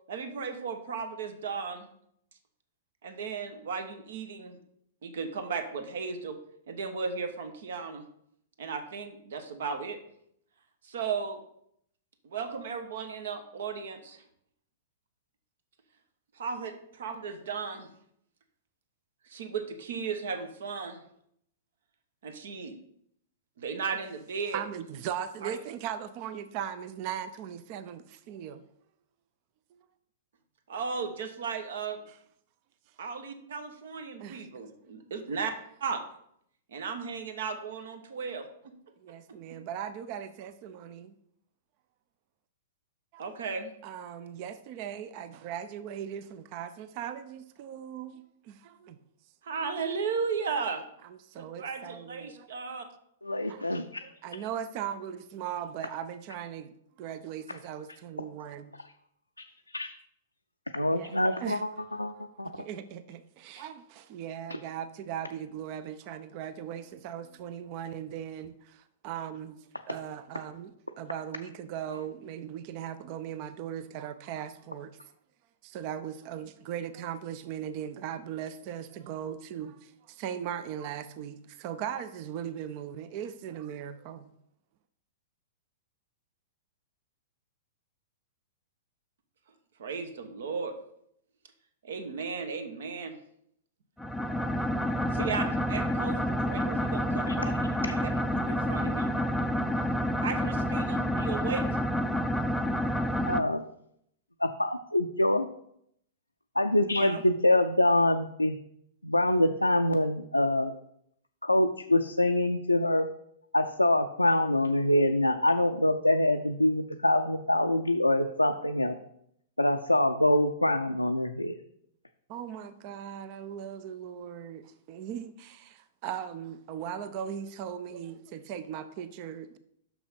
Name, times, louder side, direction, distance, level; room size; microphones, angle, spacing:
voice 1, 0.1-1.9 3.0-4.6 5.0-6.4 6.7-8.1 8.6-10.0 10.8-11.4 12.2-14.2 16.4-17.9 19.2-21.0 22.2-22.7 23.6-24.6 25.4-25.6 30.7-32.0 33.0-35.5 35.8-36.0 36.7-38.7 43.2-43.7 49.4-50.8 51.4-52.9 89.8-90.7 91.8-93.2 95.1-97.5 97.9-98.0 98.3-99.1 100.2-101.6 106.9-107.2, right 5 dB, 60° right, 1.1 m, -35 dB
voice 2, 24.5-28.6 29.7-29.8 32.1-32.2 34.2-34.5 39.0-41.2 43.1-43.2 43.8-49.0 51.0-52.5 53.5-53.6 54.0-56.7 57.0-58.7 60.9-61.6 62.0-62.1 62.4-74.9 75.6-84.3 122.3-129.6, right 9 dB, 40° right, 0.6 m, -39 dB
voice 3, 53.2-54.0 59.7-59.9 60.7-61.6 61.9-62.5 97.3-97.4 97.8-97.9 103.3-103.6 104.4-105.5 106.6-108.6 109.0-110.7 111.4-113.1 113.5-119.0 119.6-121.6, left 1 dB, 90° left, 0.4 m, -25 dB
sound 1, 94.0-103.4, equal, 5° left, 0.5 m, -29 dB
6.2 x 6.1 x 5.2 m
figure-of-eight pair, 105°, 0 cm